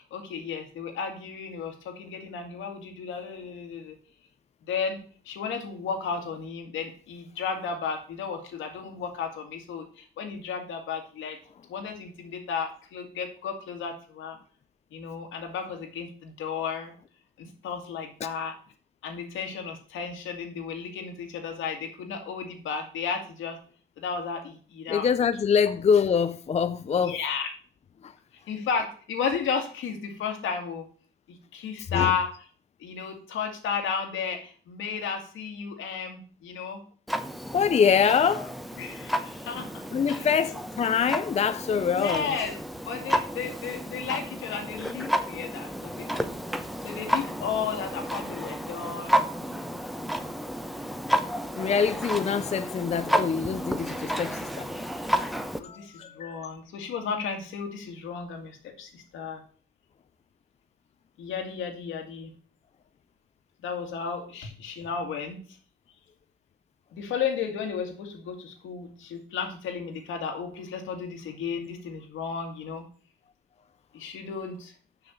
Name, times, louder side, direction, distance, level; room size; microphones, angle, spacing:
voice 1, 0.1-4.0 4.7-5.0 5.3-11.4 11.7-14.4 14.9-16.9 17.4-18.6 19.0-23.6 24.0-25.1 27.0-27.5 28.5-30.9 31.3-32.3 32.8-36.8 38.8-40.3 41.7-42.5 42.8-46.2 46.8-49.2 55.6-59.4 61.2-62.3 63.6-65.4 66.9-72.9 73.9-74.7, left 6 dB, 80° left, 2.1 m, -33 dB
voice 2, 24.9-27.2 28.0-28.1 31.9-32.1 37.5-38.5 39.9-42.3 51.5-54.7 55.6-56.5, left 6 dB, 35° left, 0.5 m, -24 dB
Clock, 37.1-55.6, equal, ahead, 0.8 m, -31 dB
6.8 x 5.9 x 6.9 m
cardioid pair, 90°, 20 cm